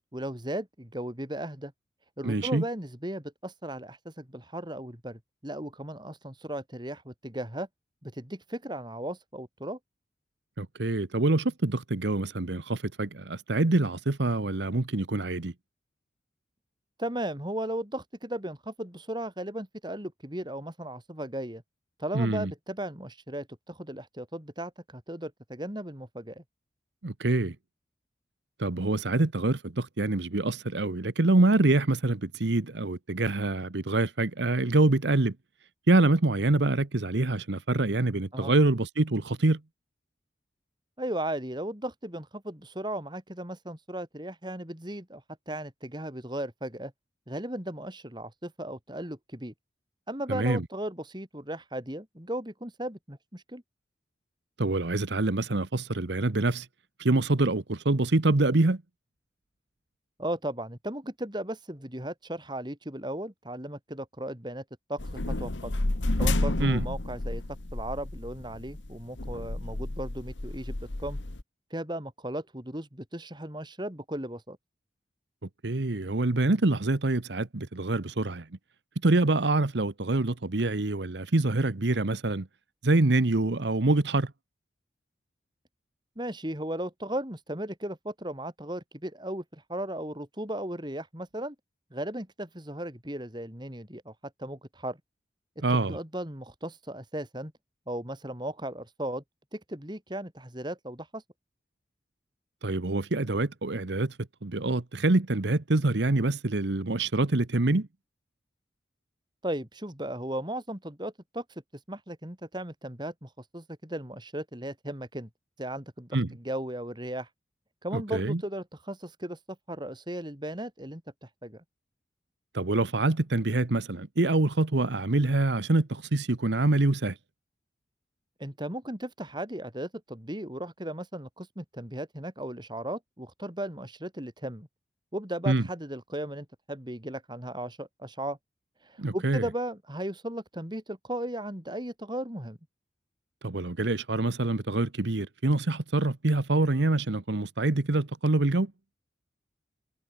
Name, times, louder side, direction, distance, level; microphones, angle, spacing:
voice 1, 0.0-1.7 2.2-7.7 8.0-9.8 17.0-21.6 22.0-26.4 38.3-38.5 41.0-46.9 47.3-49.5 50.1-53.6 60.2-64.6 64.9-65.7 66.2-67.4 67.7-71.2 71.7-74.6 86.2-91.6 91.9-94.1 94.4-95.0 95.6-97.5 97.9-99.2 99.5-101.2 109.4-111.4 111.9-115.3 115.6-117.3 117.8-119.4 119.7-121.6 128.4-134.7 135.1-138.4 138.8-142.6, right 1 dB, 25° right, 3.8 m, -36 dB
voice 2, 2.2-2.6 10.6-15.5 22.1-22.5 27.0-27.5 28.6-35.3 35.9-39.6 50.3-50.6 54.6-56.7 57.0-58.8 66.6-66.8 75.6-78.5 79.0-82.5 82.8-84.3 95.6-96.0 102.6-104.2 104.4-107.9 116.1-116.3 117.9-118.4 122.5-127.2 135.5-135.6 139.0-139.4 143.4-148.7, right 2 dB, 70° right, 1.1 m, -25 dB
sound 1, 65.0-71.4, left 2 dB, 85° left, 1.6 m, -31 dB
head